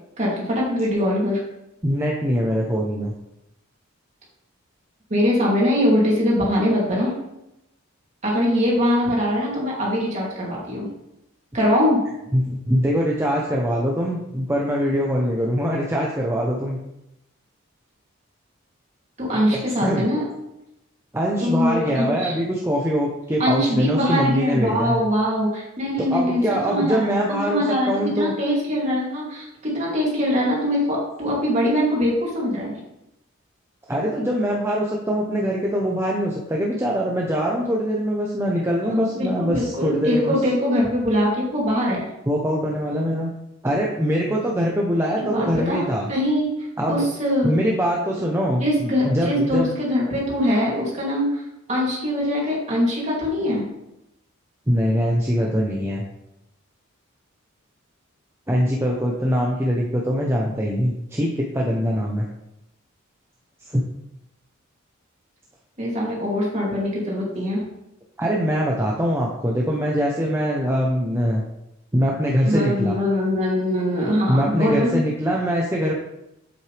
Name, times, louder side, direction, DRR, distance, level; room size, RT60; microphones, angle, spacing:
voice 1, 0.2-1.4 5.1-7.1 8.2-10.9 11.5-12.0 19.2-20.2 21.4-22.3 23.4-32.8 39.2-42.1 45.2-46.5 46.9-47.6 48.6-51.4 51.7-53.6 65.8-67.6 72.4-75.0, equal, 35° right, -4 dB, 2.8 m, -22 dB
voice 2, 1.8-3.1 12.3-16.8 19.8-20.1 21.1-25.0 26.0-28.3 33.9-40.4 42.3-43.3 43.6-46.1 46.8-47.1 47.4-49.7 54.7-56.0 58.5-62.3 63.7-63.8 68.2-71.4 71.9-73.0 74.3-75.9, equal, 10° right, -2 dB, 0.8 m, -23 dB
7.8 x 7.8 x 3.4 m, 0.87 s
head